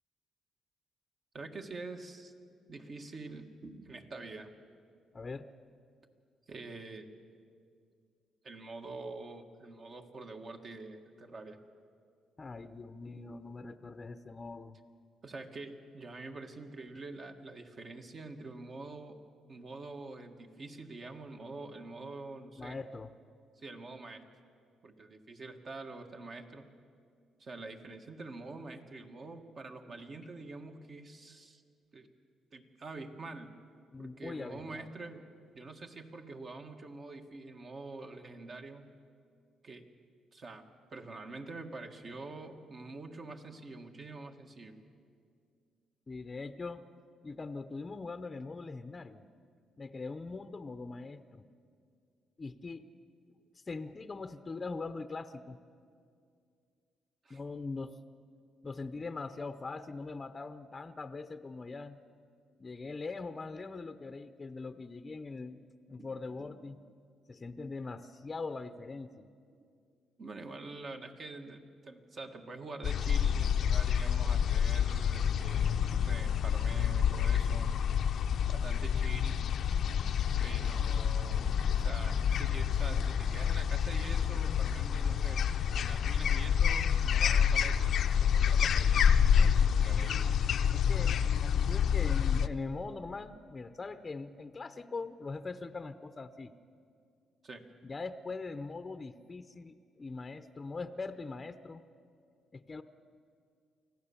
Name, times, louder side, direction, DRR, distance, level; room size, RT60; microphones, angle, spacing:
voice 1, 1.3-2.3 2.7-4.5 6.5-7.1 8.4-11.6 15.2-19.2 19.5-22.8 23.6-24.2 24.8-26.6 27.4-31.6 31.9-32.1 32.5-33.5 34.0-35.2 35.6-38.8 39.6-39.8 40.3-40.6 40.9-44.8 57.2-57.4 66.0-66.1 66.4-66.5 70.2-77.7 78.5-79.5 80.4-85.4 85.7-89.1 89.5-90.3 97.4-97.7, right 3 dB, 40° right, 5 dB, 1.7 m, -46 dB
voice 2, 5.1-5.5 12.4-14.8 22.6-23.1 33.9-34.9 46.1-46.8 47.2-49.2 49.8-51.4 52.4-52.8 53.5-55.6 57.3-58.0 58.6-62.0 62.6-66.8 67.3-69.3 89.4-89.6 90.7-96.5 97.8-101.8 102.5-102.8, left 3 dB, 25° left, 10 dB, 0.7 m, -42 dB
sound 1, 72.8-92.5, left 8 dB, 60° left, 0.6 m, -28 dB
24.5 x 16.0 x 7.1 m, 2.3 s
cardioid pair, 100°, 0 cm